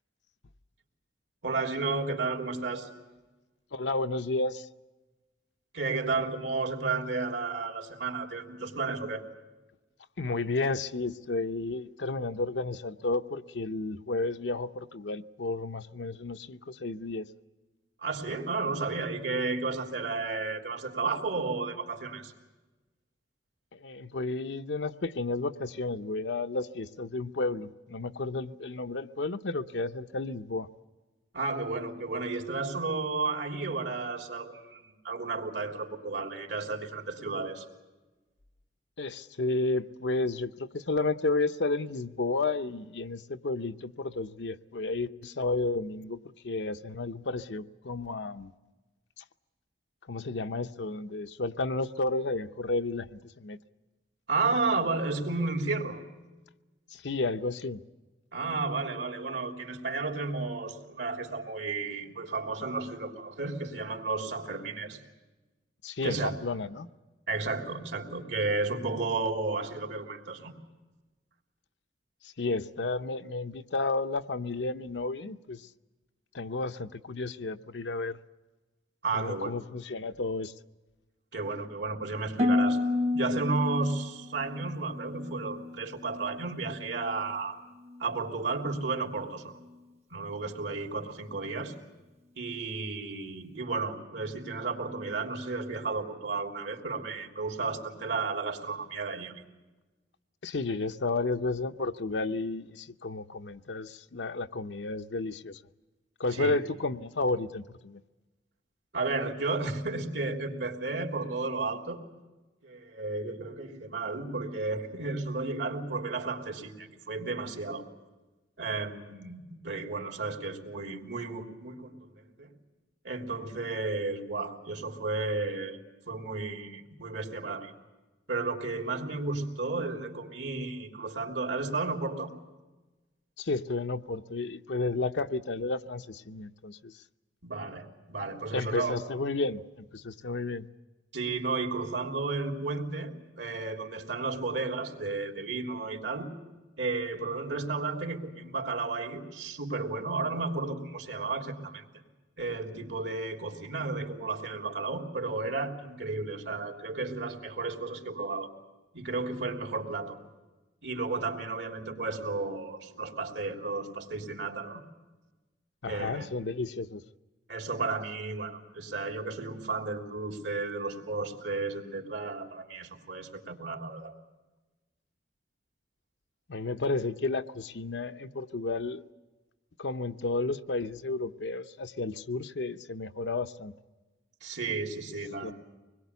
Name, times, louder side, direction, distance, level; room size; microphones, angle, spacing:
voice 1, 1.4-2.9 5.7-9.2 18.0-22.3 31.3-37.6 54.3-56.0 58.3-65.0 66.0-66.3 67.3-70.5 79.0-79.5 81.3-82.8 83.1-87.6 88.0-89.6 90.1-91.8 92.3-99.4 106.3-106.7 108.9-112.0 112.6-117.8 118.6-122.5 123.0-125.8 126.1-127.7 128.3-132.3 137.4-139.0 141.1-143.1 143.4-146.3 146.8-151.9 152.4-158.5 158.9-160.2 160.8-164.8 165.9-166.3 167.5-174.1 184.4-185.5, right 3 dB, 80° right, 3.3 m, -33 dB
voice 2, 3.7-4.7 10.2-17.3 23.7-30.7 39.0-46.2 46.4-48.5 49.2-49.3 50.1-53.6 56.9-57.8 65.8-66.9 72.2-75.6 76.3-78.2 79.1-80.5 100.4-105.6 106.2-108.0 133.4-136.9 138.5-140.7 165.8-167.0 176.5-179.0 179.8-183.7 185.4-185.5, left 3 dB, 80° left, 0.8 m, -32 dB
Harp, 82.4-86.5 86.8-87.3 87.8-88.2, left 2 dB, 35° right, 1.0 m, -31 dB
25.0 x 21.0 x 8.2 m
head